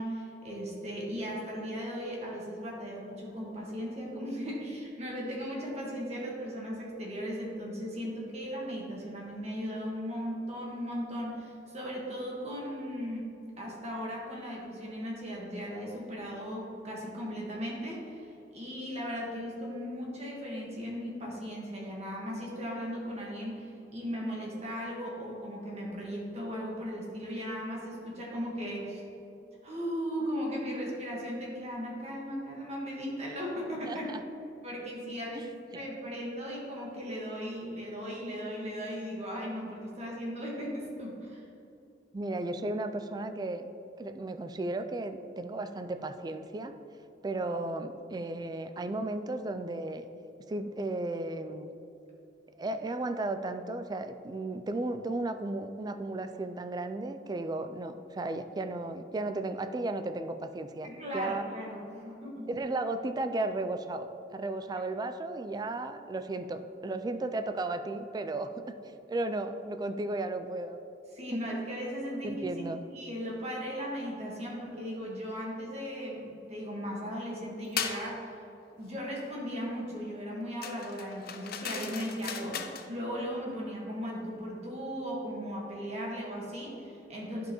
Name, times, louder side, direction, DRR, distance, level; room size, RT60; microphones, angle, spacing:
voice 1, 0.0-13.3 13.6-18.3 18.5-29.0 29.6-34.1 34.6-41.4 60.8-62.5 71.1-72.4 72.9-78.3 78.8-82.6 82.9-87.5, equal, 40° right, -3 dB, 1.5 m, -37 dB
voice 2, 33.9-34.2 35.3-35.9 42.1-43.7 44.0-46.7 47.2-50.1 50.5-51.7 52.6-61.5 62.5-68.7 69.1-70.8 72.2-72.8 82.4-82.7, right 2 dB, 25° right, 9 dB, 0.3 m, -35 dB
sound 1, 77.8-78.0 80.6-82.9, left 7 dB, 60° left, 0.5 m, -37 dB
11.0 x 5.3 x 3.0 m, 2.8 s
head